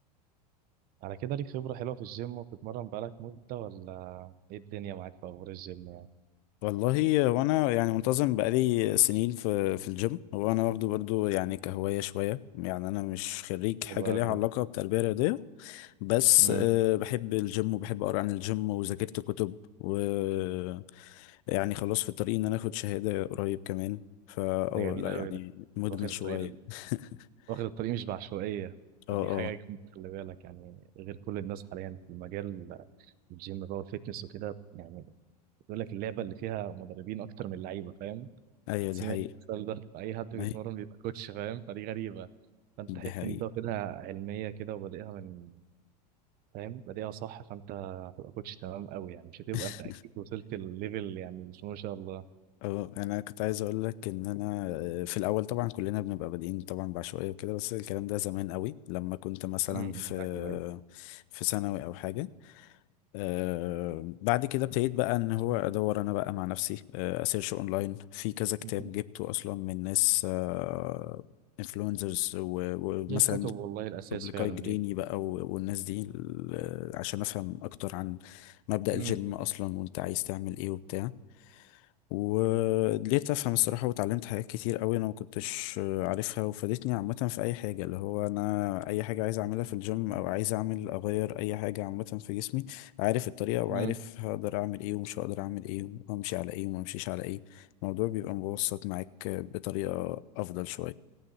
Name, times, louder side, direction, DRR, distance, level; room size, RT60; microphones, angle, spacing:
voice 1, 1.0-6.1 13.9-14.4 16.4-16.7 24.7-25.4 25.9-26.6 27.5-28.7 29.1-35.1 35.7-38.3 38.9-39.2 39.5-42.3 42.8-45.6 46.5-52.2 59.7-60.6 68.6-68.9 73.1-74.8 78.9-79.2 93.7-94.0, right 11 dB, 45° right, 16 dB, 0.8 m, -38 dB
voice 2, 6.6-24.0 24.3-25.5 25.8-27.3 29.1-29.5 38.7-39.3 40.4-40.5 42.9-43.4 49.5-49.8 52.6-62.7 63.1-71.2 71.6-73.5 74.1-81.1 81.5-81.8 82.1-100.9, left 18 dB, 55° left, 18 dB, 0.5 m, -31 dB
15.0 x 8.8 x 7.3 m, 1.3 s
hypercardioid pair, 100°, 21 cm